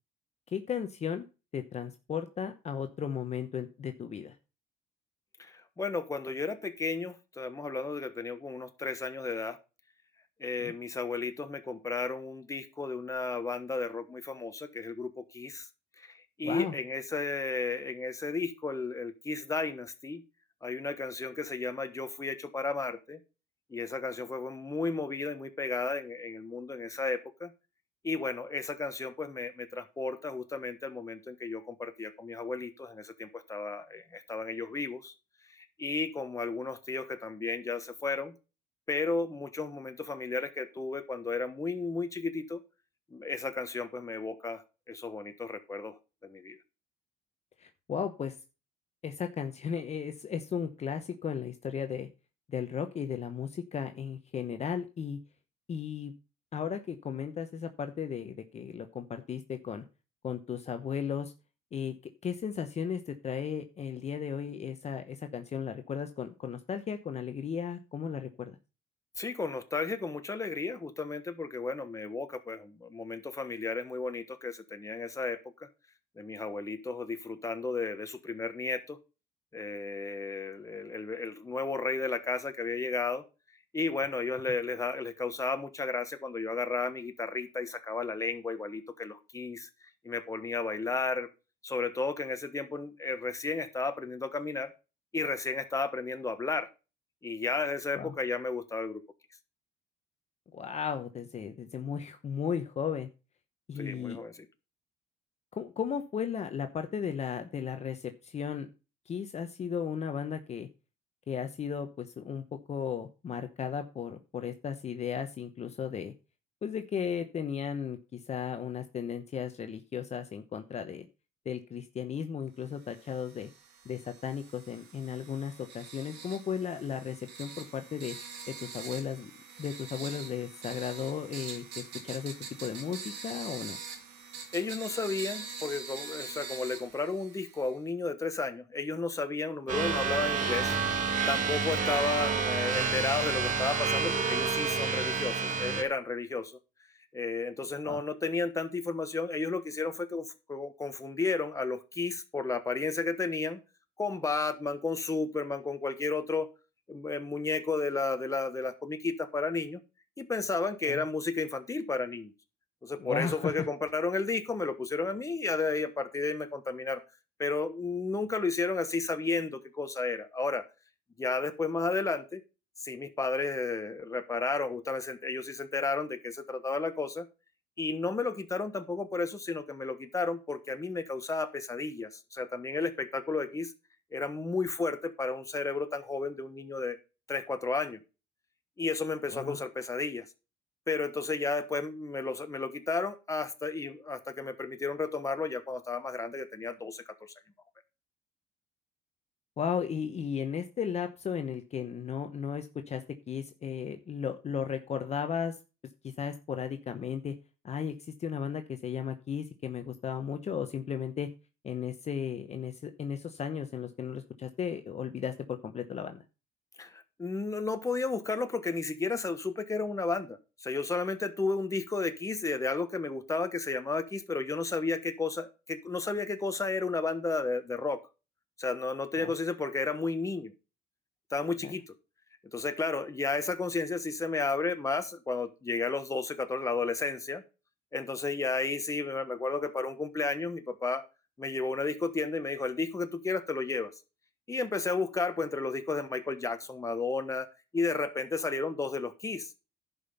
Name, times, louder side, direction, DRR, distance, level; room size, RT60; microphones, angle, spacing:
voice 1, 0.5-1.2 1.5-4.3 10.6-10.7 16.4-16.8 47.6-48.4 49.0-52.1 52.5-55.2 55.7-56.1 56.5-59.8 60.2-61.3 61.7-61.9 62.2-68.6 97.9-98.1 100.5-103.1 103.7-104.2 105.5-108.7 109.1-110.7 111.3-112.4 112.7-116.1 116.6-121.1 121.4-123.5 123.8-128.2 128.6-129.3 129.6-132.3 132.6-133.8 142.2-142.3 147.8-148.0 160.9-161.0 163.0-163.7 189.3-189.6 199.6-205.6 206.0-207.3 207.6-211.3 211.6-216.2 229.2-229.3 231.6-231.7, left 7 dB, 40° left, 8 dB, 0.9 m, -35 dB
voice 2, 5.4-9.6 10.4-15.7 16.0-20.2 20.6-23.2 23.7-27.5 28.0-35.1 35.5-38.3 38.9-42.6 43.1-44.6 44.9-45.9 46.2-46.6 69.2-75.7 76.2-79.0 79.5-83.2 83.7-89.7 90.0-91.3 91.6-94.7 95.1-96.7 97.2-99.0 103.7-104.5 134.5-140.8 141.3-146.6 147.1-153.6 154.0-156.5 156.9-159.8 160.2-162.3 162.8-167.0 167.4-170.7 171.2-172.4 172.8-177.3 177.8-183.7 184.1-187.0 187.3-188.0 188.8-190.3 190.9-197.3 216.8-228.0 228.6-230.5 231.3-231.9 232.4-237.4 237.9-241.0 241.4-243.9 244.5-247.5 247.7-249.5, left 4 dB, 20° left, 8 dB, 1.2 m, -33 dB
sound 1, 122.9-137.8, right 5 dB, 85° right, 2.9 m, -44 dB
sound 2, 139.7-145.8, right 5 dB, 50° right, 1.9 m, -29 dB
11.0 x 5.3 x 5.6 m, 0.31 s
cardioid pair, 110°, 17 cm